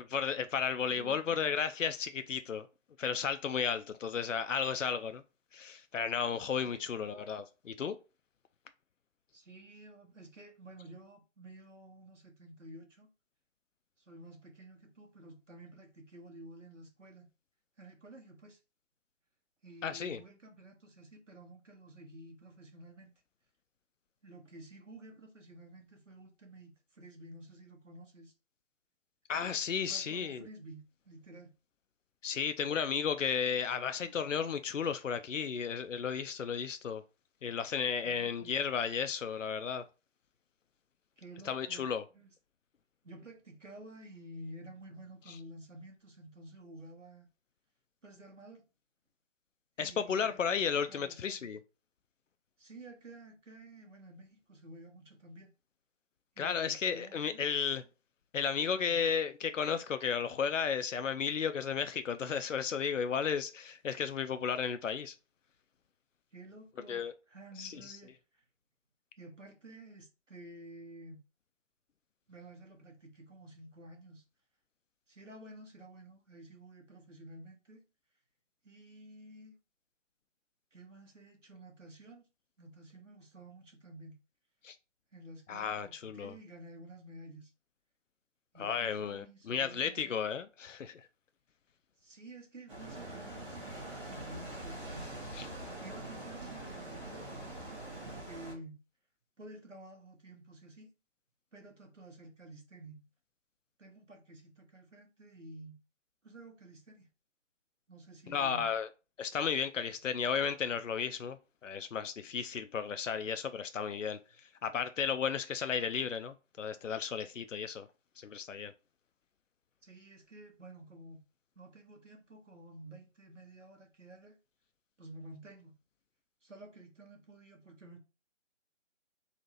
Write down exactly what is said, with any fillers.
Por- para el voleibol, por desgracia, es chiquitito, pero salto muy alto, entonces a- algo es algo, ¿no? Pero no, un hobby muy chulo, la verdad. ¿Y tú? Sí, es que, bueno, yo mido uno setenta y ocho. Soy más pequeño que tú, pero también practiqué voleibol en la escuela, en el colegio, pues. Ah, Y sí. jugué en campeonatos y así, pero nunca lo seguí profesionalmente. Lo que sí jugué profesionalmente fue Ultimate Frisbee, no sé si lo conoces. Ah, sí, Jugar como sí. frisbee, literal. Sí, tengo un amigo que además hay torneos muy chulos por aquí, es- es- lo he visto, lo he visto. Y lo hacen en, Qué en loco, hierba y eso, la verdad. qué Está muy loco. chulo. Es- Yo practicaba y era muy bueno con los lanzamientos, entonces jugaba pues de armador. ¿Es Y popular por ahí el Ultimate acá, Frisbee? sí, acá, acá, eh, bueno, en México se juega mucho también. Claro, es Y que mi- el, jugamos, el amigo ajá, que, que conozco que lo juega eh, se llama Emilio, que es de México, entonces por eso digo, igual es, es que es muy popular en el país. qué loco, Porque ah, no sí, sabía. sí. Y aparte, este, bueno, ese lo practiqué como cinco años. Sí era bueno, sí era bueno, ahí sí jugué profesionalmente. ¿Y qué más he hecho? Natación, natación me gustaba mucho también. En la escuela Ah, practiqué y chulo. gané algunas medallas. De Ay, otros muy, hobbies, muy atlético, ahorita, ¿eh? sí, es que fue hace poco, porque iba al gimnasio, pero eh, por el trabajo, tiempos y así, pero trato de hacer calistenia. Tengo un parquecito acá al frente y pues hago calistenia. No sé No, si, está muy bien calistenia. Obviamente no es lo mismo. Es más difícil progresar y eso, pero está muy bien. Aparte, lo bueno es que es al aire libre, ¿no? Entonces te da el solecito y eso. Siempre está bien. sí, es que, bueno, como no tengo tiempo, con veinte media hora que haga, pues me mantengo. Solo que ahorita no he podido porque me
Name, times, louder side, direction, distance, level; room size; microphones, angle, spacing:
voice 1, 0.0-2.7 3.0-5.2 5.5-7.9 19.8-20.2 29.3-30.5 32.2-37.0 37.4-39.8 41.4-42.0 49.8-51.6 56.4-57.8 58.3-65.1 66.9-67.1 67.6-68.0 84.6-84.8 85.5-86.3 88.6-91.1 95.3-95.5 108.3-108.9 109.2-111.4 111.6-114.2 114.6-117.9 118.2-118.7, left 7 dB, 85° left, 0.5 m, -34 dB
voice 2, 0.9-1.4 6.6-6.8 9.3-13.1 14.0-17.3 17.8-18.6 19.6-23.1 24.2-28.3 29.4-31.5 38.0-38.6 41.2-42.3 43.0-47.3 48.0-48.6 49.8-51.5 52.6-55.5 56.4-57.5 58.8-59.1 66.3-68.4 69.2-71.2 72.3-74.2 75.1-77.8 78.6-79.5 80.7-82.3 82.6-84.2 85.1-87.5 88.5-90.1 92.0-95.1 95.8-98.8 99.4-100.9 101.5-103.1 103.8-105.8 106.2-107.1 107.9-108.7 119.8-121.2 121.5-124.4 125.0-125.7 126.4-128.0, right 1 dB, 80° right, 1.4 m, -52 dB
sound 1, 92.7-98.5, right 1 dB, 25° right, 1.7 m, -45 dB
sound 2, 92.8-98.2, right 3 dB, 45° right, 1.0 m, -50 dB
4.1 x 2.5 x 4.1 m
figure-of-eight pair, 150°, 37 cm